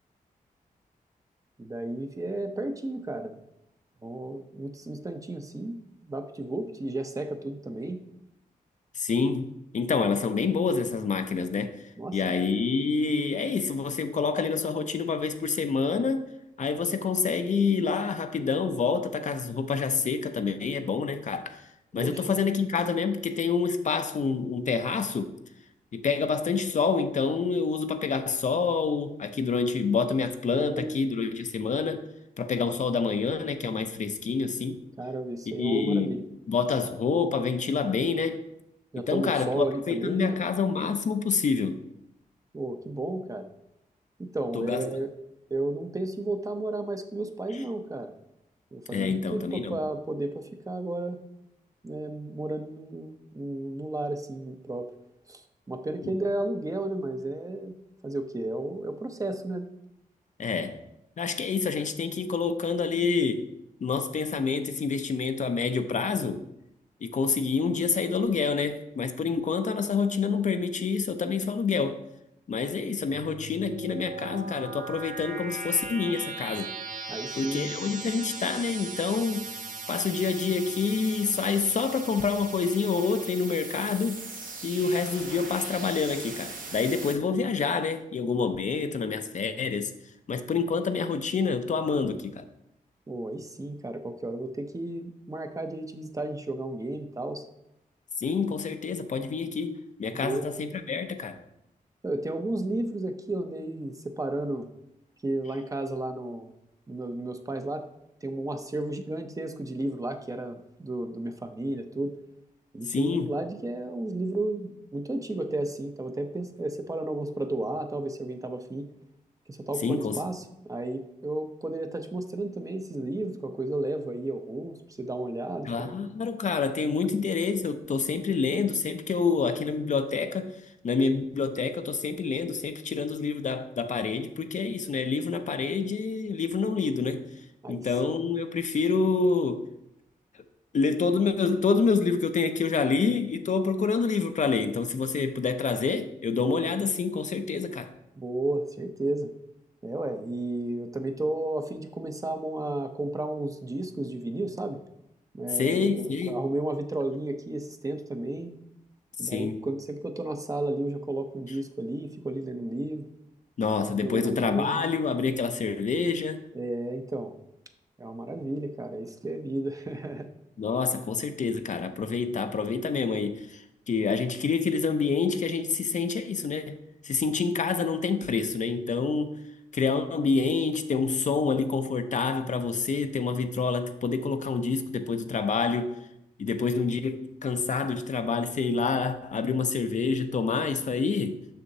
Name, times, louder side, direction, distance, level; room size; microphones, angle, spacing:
voice 1, 1.6-3.4 4.0-8.0 12.0-12.5 21.9-22.2 30.5-31.0 35.0-36.2 38.9-40.4 42.5-43.5 44.2-45.1 45.5-48.1 48.7-51.2 51.8-54.9 55.3-57.7 58.0-59.7 77.1-77.8 87.4-87.5 93.1-97.4 100.1-100.5 102.0-104.7 105.2-106.5 106.9-107.9 108.2-112.1 112.7-118.9 119.5-126.0 137.6-137.9 148.2-149.3 149.8-154.8 155.3-158.5 159.2-163.0 164.0-164.8 166.5-167.3 168.0-170.3, right 2 dB, 20° right, 0.6 m, -33 dB
voice 2, 9.0-9.5 9.7-11.7 12.1-16.2 16.6-21.6 21.9-25.4 25.9-32.1 32.4-34.8 35.6-38.4 39.0-41.8 44.5-44.8 48.9-49.8 56.0-56.1 60.4-60.8 61.2-63.5 63.8-66.4 67.0-72.0 72.5-76.7 77.4-79.5 79.9-84.2 84.6-89.9 90.3-92.4 98.2-101.4 112.9-113.3 119.8-120.2 125.7-130.5 130.8-137.2 137.7-139.6 140.7-147.9 155.6-156.4 159.2-159.6 163.6-166.4 170.6-173.6 173.9-176.8 177.0-179.3 179.7-185.9 186.4-191.4, left 5 dB, 55° left, 0.5 m, -27 dB
sound 1, 73.1-87.2, right 3 dB, 65° right, 0.9 m, -39 dB
6.7 x 6.2 x 2.7 m
wide cardioid pair, 90°, 15 cm